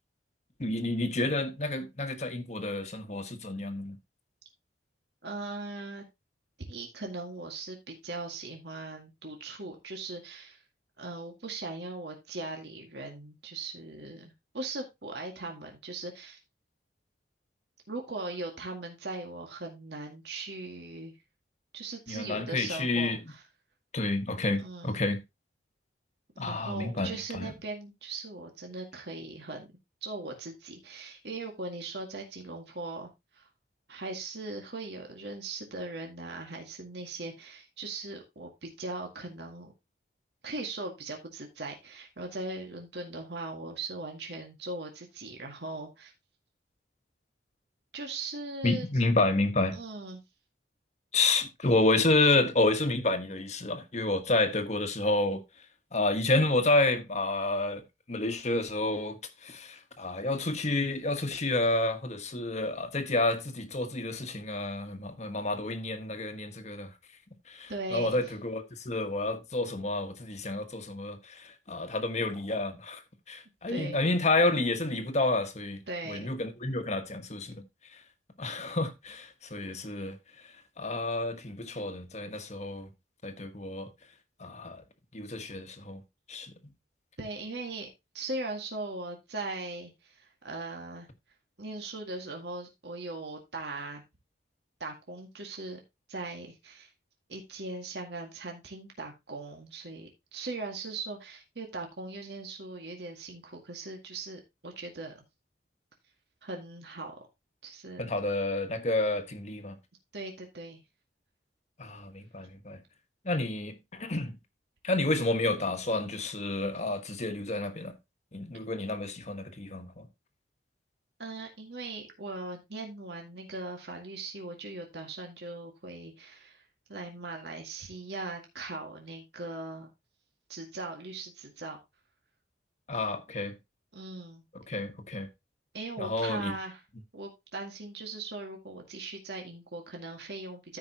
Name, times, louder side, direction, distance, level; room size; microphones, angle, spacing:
voice 1, 0.6-4.0 22.1-23.2 23.9-25.2 26.4-27.5 48.6-49.8 51.1-55.4 55.9-57.8 58.1-59.2 59.4-66.9 67.5-73.0 73.3-77.6 78.4-80.2 80.8-82.9 83.2-83.9 84.4-84.8 85.1-86.0 86.3-86.5 108.0-109.8 111.8-112.8 113.2-114.4 114.8-117.9 118.3-120.1 132.9-133.5 134.7-135.3 136.0-136.5, left 2 dB, 40° left, 1.3 m, -29 dB
voice 2, 5.2-6.0 6.6-10.6 11.0-16.4 17.9-21.1 21.7-23.4 24.6-25.0 26.4-29.7 30.0-33.5 33.9-39.7 40.4-46.1 47.9-48.9 49.7-50.2 67.7-68.2 73.7-74.0 75.9-76.3 87.2-87.9 88.1-91.1 91.6-94.0 94.8-95.8 96.1-96.9 97.3-105.2 106.4-107.2 107.6-108.1 110.1-110.8 121.2-126.6 126.9-129.9 130.5-131.8 133.9-134.4 135.7-136.8 137.1-140.8, right 2 dB, 65° right, 2.0 m, -39 dB
14.0 x 5.3 x 2.9 m
head